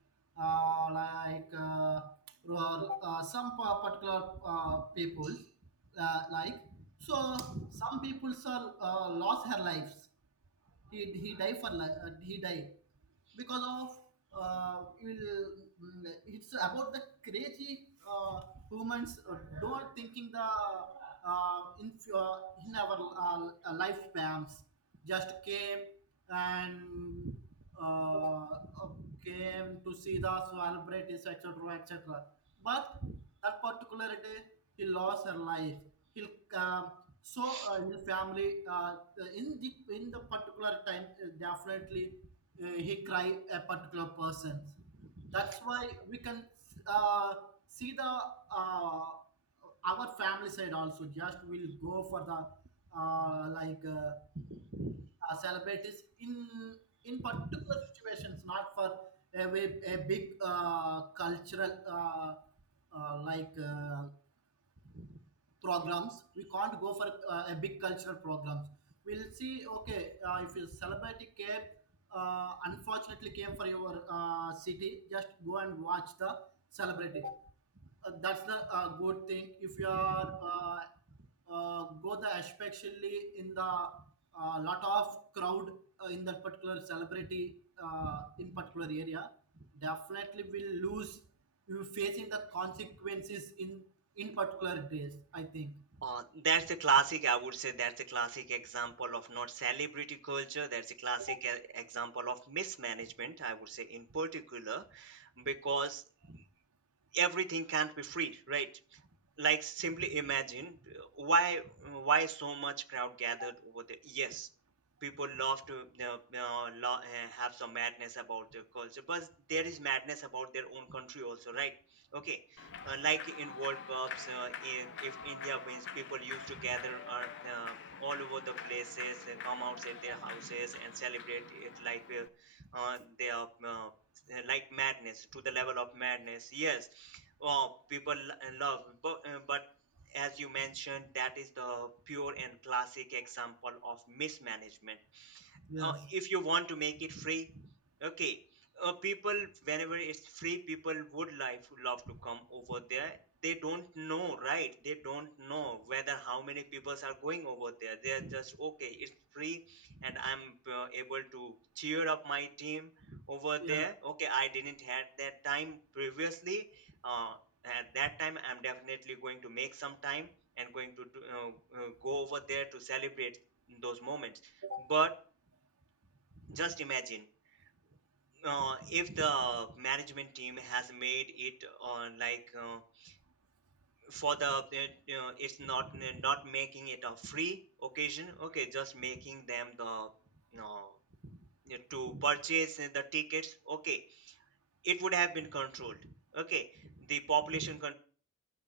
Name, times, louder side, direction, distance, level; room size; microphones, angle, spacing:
voice 1, 0.4-2.2 2.4-5.5 5.9-6.7 7.0-10.1 10.9-12.8 13.3-24.6 25.0-26.0 26.3-27.4 27.7-28.9 29.2-32.3 32.6-33.1 33.4-34.5 34.8-35.8 36.2-42.2 42.6-44.7 45.3-46.5 46.9-49.3 49.6-52.5 52.9-54.2 55.2-62.5 62.9-64.2 65.6-68.7 69.0-71.8 72.1-77.5 78.0-81.0 81.5-84.0 84.3-89.4 89.7-91.2 91.7-93.9 94.2-95.7 101.3-101.4 113.4-113.5 145.7-146.0 163.6-163.9 174.6-174.9, right 5 dB, 80° right, 0.9 m, -37 dB
voice 2, 28.8-29.2 37.5-37.7 45.0-45.4 54.3-55.0 57.3-57.6 58.3-58.4 64.8-65.2 79.9-80.0 88.1-88.2 96.0-106.4 107.1-109.0 109.4-114.5 115.0-121.7 122.1-133.9 134.3-139.6 140.1-147.7 148.0-148.4 148.7-153.2 153.4-159.1 159.3-167.4 167.6-170.3 170.6-173.3 173.7-174.5 174.9-175.1 176.4-177.3 178.4-183.1 184.0-190.1 190.5-190.9 191.7-194.3 194.8-197.9, right 5 dB, 55° right, 1.5 m, -37 dB
Human voice / Clapping / Cheering, 122.6-132.3, left 6 dB, 55° left, 0.8 m, -46 dB
12.5 x 7.1 x 9.1 m
head